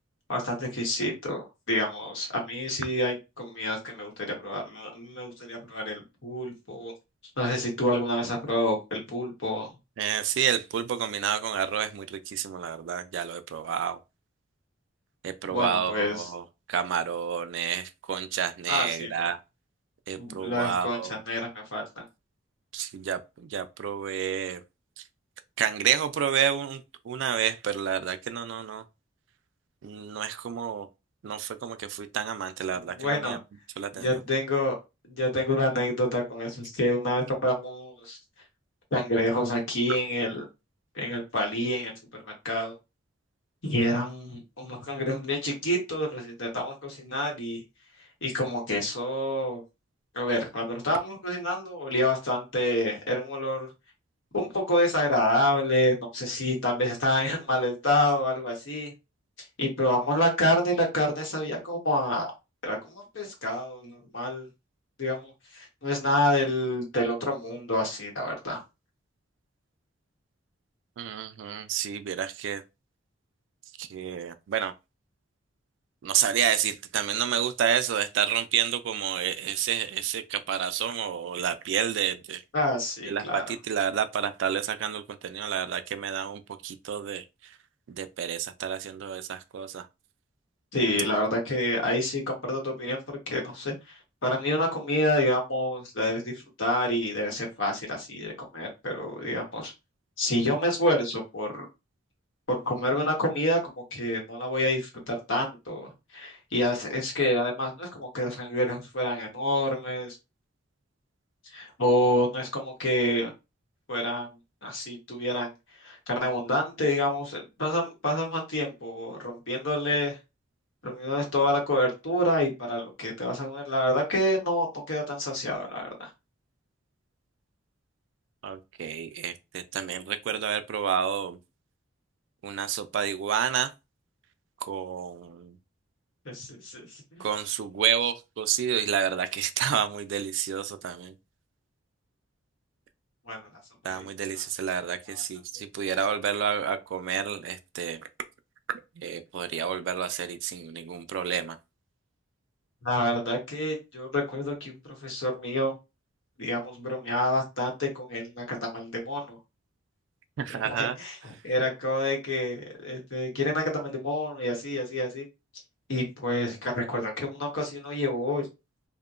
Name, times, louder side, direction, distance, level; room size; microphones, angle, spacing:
voice 1, 0.3-6.9 7.4-9.7 15.5-16.2 18.7-19.3 20.2-22.0 32.9-33.4 33.9-34.8 35.0-38.2 38.9-40.4 40.9-41.9 42.2-42.7 43.6-47.6 48.2-49.6 50.1-53.7 54.3-58.9 59.6-62.3 62.6-62.8 63.1-64.5 65.0-68.6 82.5-83.4 90.7-93.7 94.2-96.3 96.6-99.7 100.2-101.7 102.5-110.1 111.5-113.3 113.9-114.3 114.6-115.5 115.8-120.2 120.8-126.1 136.3-136.9 137.1-137.2 143.3-143.4 143.8-144.0 145.1-145.2 152.8-154.7 155.0-155.7 156.4-159.4 160.5-165.2 165.9-168.5, left 1 dB, 75° left, 1.0 m, -28 dB
voice 2, 10.0-14.0 15.2-19.4 20.1-21.2 22.7-24.6 25.6-28.8 29.8-30.9 31.2-33.4 33.8-34.1 71.0-72.6 73.8-74.7 76.0-82.4 83.1-87.2 87.9-89.8 90.9-91.0 128.4-131.4 132.4-133.7 134.6-135.6 137.2-141.1 143.8-148.0 149.0-151.6 160.4-161.0, right 8 dB, 65° right, 0.3 m, -29 dB
2.7 x 2.1 x 2.4 m
head